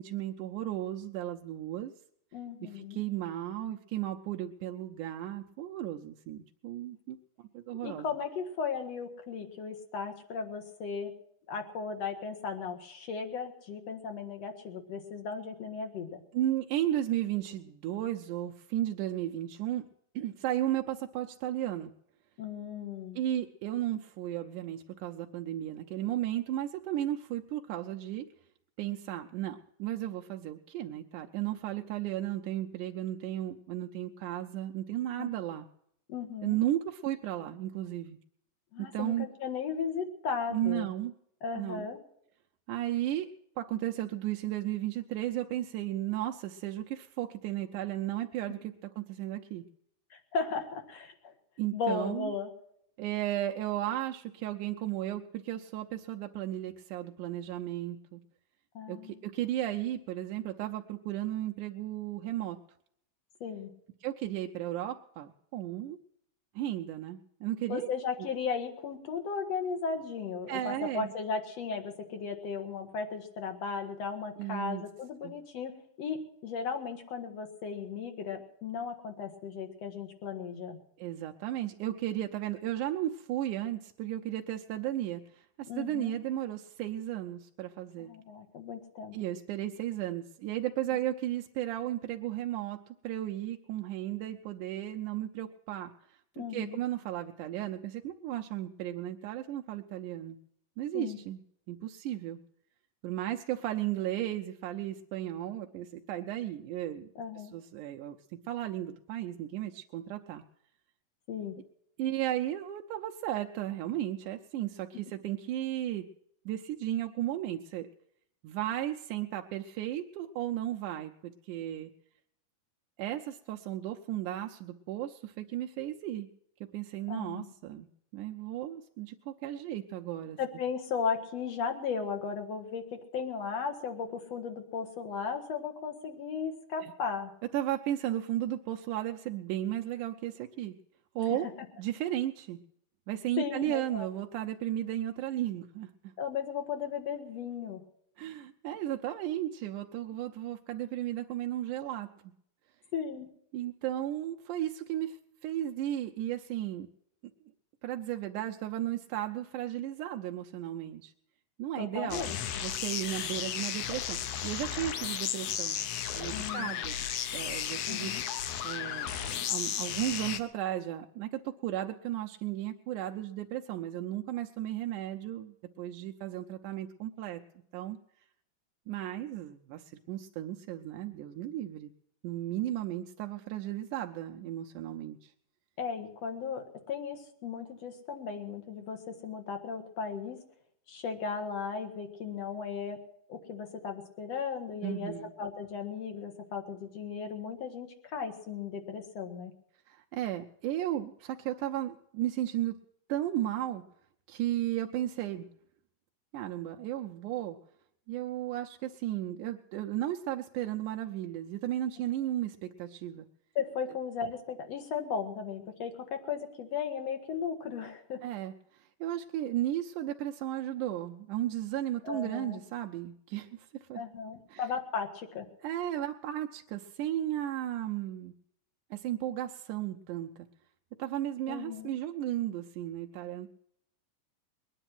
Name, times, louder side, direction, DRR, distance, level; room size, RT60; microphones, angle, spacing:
voice 1, 0.0-1.9 2.6-7.2 7.5-8.1 16.3-19.9 20.2-21.9 23.2-28.3 28.8-35.7 36.4-38.2 38.8-39.3 40.5-41.1 41.6-41.9 42.7-43.3 43.6-49.6 51.6-52.3 53.0-58.2 58.9-62.6 64.0-66.0 66.6-67.9 70.5-71.1 74.4-74.8 75.2-75.3 81.0-88.1 89.1-95.9 96.4-100.4 100.8-101.4 101.7-102.4 103.0-107.1 107.5-108.2 108.5-110.4 112.0-116.1 116.5-117.9 118.4-121.9 123.0-126.3 126.7-130.4 136.8-136.9 137.5-140.8 141.2-141.5 141.8-142.6 143.1-146.1 148.2-152.1 153.5-155.2 155.4-156.9 157.8-161.1 161.6-162.3 162.6-165.8 166.1-168.1 168.6-177.4 177.7-178.0 178.9-181.9 182.2-185.3 194.8-195.3 199.9-202.7 203.1-203.8 204.3-205.5 206.3-207.6 208.1-213.3 218.2-218.5 219.0-224.0 224.5-224.6 225.6-228.3 228.9-230.5 231.0-233.5, right 13 dB, 80° right, 3 dB, 2.2 m, -34 dB
voice 2, 2.3-3.0 7.8-11.1 11.5-16.2 22.4-23.2 35.2-35.3 36.1-36.6 38.7-40.9 41.4-42.0 50.1-51.3 51.7-52.5 58.7-59.2 63.4-63.7 67.7-80.8 85.7-86.2 88.0-89.2 96.4-96.8 100.9-101.2 107.2-107.5 111.3-111.6 127.1-127.5 130.4-137.3 141.3-141.4 143.4-144.1 146.2-147.8 152.9-153.3 161.8-162.4 166.3-166.7 167.8-168.2 185.8-190.4 190.9-193.0 193.3-199.5 213.6-218.2 222.0-222.6 224.0-225.5 231.5-232.0, left 6 dB, 60° left, 5 dB, 2.5 m, -36 dB
sound 1, 162.1-170.4, left 9 dB, 75° left, 1.3 m, -34 dB
21.0 x 10.0 x 5.9 m, 0.71 s
omnidirectional pair, 3.6 m